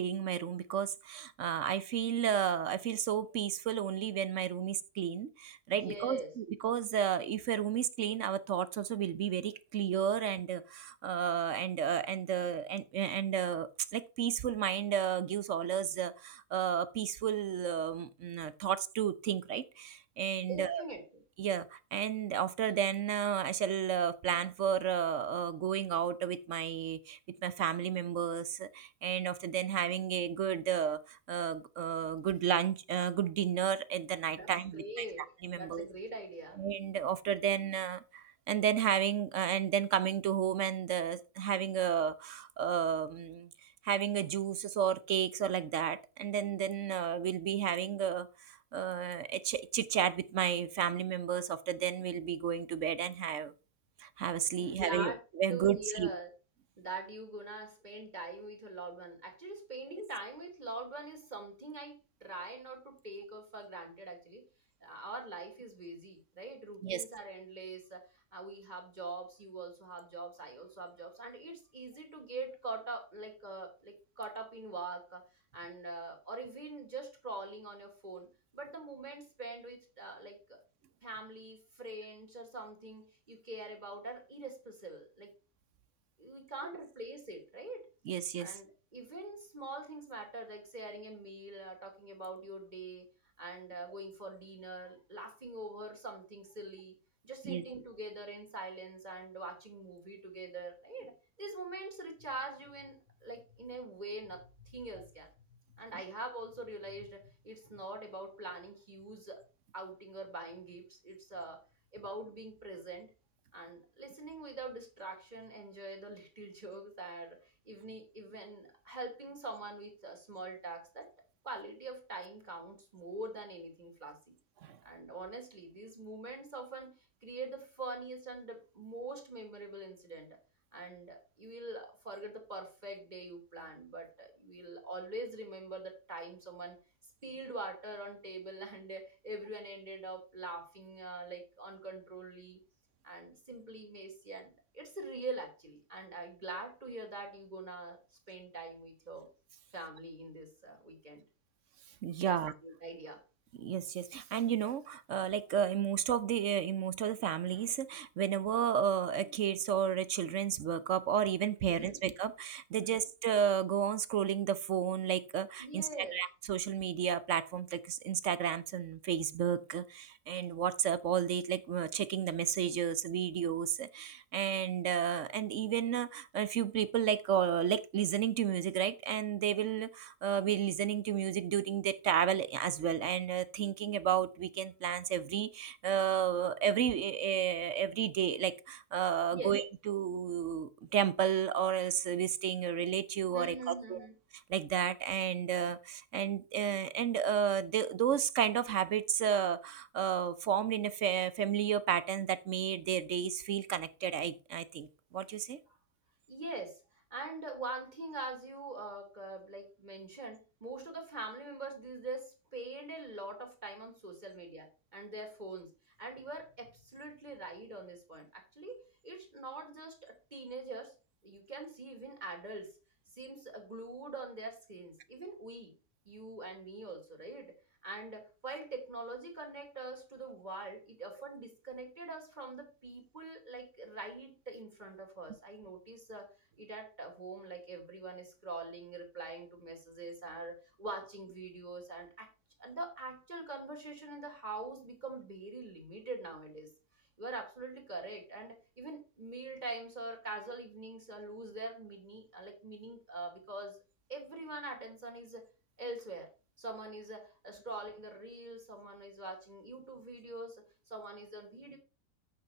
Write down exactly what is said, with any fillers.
cleaning my room because uh, I feel uh, I feel so peaceful only when my room is clean, right? Because Yes. because uh, if a room is clean, our thoughts also will be very clear and uh, uh, and uh, and uh, and and uh, like peaceful mind uh, gives all us uh, uh, peaceful um, mm, thoughts to think, right? And uh, Definitely. yeah, and after then uh, I shall uh, plan for uh, uh, going out with my with my family members, and after then having a good uh, uh, uh, good lunch, uh, good dinner at the night That's time with my great. family That's a members, great idea. and after then uh, and then having uh, and then coming to home and uh, having a um, having a juices or cakes or like that, and then then uh, we'll be having a, uh, a ch- chit chat with my family members. After then we'll be going to bed and have have a sleep, have a, Glad a to good sleep. hear that you gonna spend time with your loved one. Actually, spending Yes. time with loved one is something I try not to take off for granted. Actually, Uh, our life is busy, right? Routines Yes. are endless. Uh, we have jobs. You also have jobs. I also have jobs, and it's easy to get caught up, like uh, like caught up in work, uh, and uh, or even just scrolling on your phone. But the moment spent with uh, like family, friends, or something you care about are irreplaceable. Like we can't replace it, right? Yes. Yes. And even small things matter, like sharing a meal, uh, talking about your day, and uh, going for dinner, laughing over something silly, just Yes. sitting together in silence and watching movie together, right? These moments recharge you in, like, in a way nothing else can. And I have also realized it's not about planning huge outing or buying gifts. It's uh, about being present and listening without distraction, enjoy the little jokes, and even even helping someone with a small task. That quality of time counts more than anything flashy. And honestly, these moments often create the funniest and the most memorable incident. And you will forget the perfect day you planned, but you will always remember the time someone spilled water on table and everyone ended up laughing uh, like uncontrollably, and simply messy, and it's real actually. And I'm glad to hear that you're gonna spend time with your family in this uh, weekend. That's a Yeah. good idea. Yes, yes, and you know, uh, like uh, in most of the uh, in most of the families, whenever uh, a kids or a children's wake up, or even parents Hmm. wake up, they Hmm. just uh, go on scrolling the phone, like uh, Yes. Instagram, social media platforms like Instagrams and Facebook and WhatsApp, all these, like uh, checking the messages, videos, and uh, and even uh, a few people like uh, like listening to music, right? And they will uh, be listening to music during their travel as well, and uh, thinking about weekend plans every uh, every uh, every day, like uh, Yes. going to temple or else visiting a relative or a cousin, Mm-hmm. like that. And uh, and uh, and uh, the, those kind of habits uh, uh, formed in a fa- familiar pattern that made their days feel connected, i i think. What you say? Yes, and one thing, as you uh, c- like mentioned, most of the family members these days spend a lot of time on social media and their phones. And you are absolutely right on this point. Actually, it's not just teenagers. You can see even adults seems glued on their screens. Even we, you and me also, right? And while technology connect us to the world, it often disconnected us from the people, like right in front of us. I notice uh, it at home, like everyone is scrolling, replying to messages, or watching videos, and act- and the actual conversation in the house become very limited nowadays. You are absolutely correct. And even meal times or casual evenings uh, lose their mini uh, like meaning, uh, because everyone attention is elsewhere. Someone is uh, scrolling the reels, someone is watching YouTube videos, someone is on video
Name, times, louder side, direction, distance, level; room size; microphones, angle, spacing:
voice 1, 0.0-20.8 21.4-35.1 35.4-35.9 36.6-43.5 43.8-48.3 48.7-53.5 54.0-55.1 55.4-56.1 59.9-60.0 66.8-67.0 88.1-88.5 97.4-97.6 124.6-124.8 152.0-152.5 153.6-194.0 194.5-204.9 205.1-205.6, right 9 dB, 60° right, 0.9 m, -32 dB
voice 2, 5.7-6.3 20.4-21.0 34.4-35.2 35.5-36.6 54.6-55.2 55.5-56.3 56.8-64.5 64.8-75.3 75.5-78.3 78.5-80.6 81.0-85.3 86.2-87.8 88.4-93.1 93.4-97.0 97.2-101.1 101.4-105.3 105.8-109.4 109.7-111.6 111.9-113.1 113.5-121.1 121.4-124.4 124.8-127.0 127.2-130.4 130.7-136.8 137.2-142.6 143.0-148.0 148.3-149.3 149.7-151.2 152.2-153.2 161.7-162.0 162.8-163.0 165.6-166.2 189.3-189.6 193.3-194.1 206.3-206.8 207.1-220.9 221.2-222.7 223.1-225.7 226.0-227.5 227.8-242.3 242.6-246.7 247.2-253.8 254.1-255.5 255.8-256.3 256.6-261.8, right 2 dB, 25° right, 3.0 m, -44 dB
8.8 x 6.5 x 5.5 m
omnidirectional pair, 1.7 m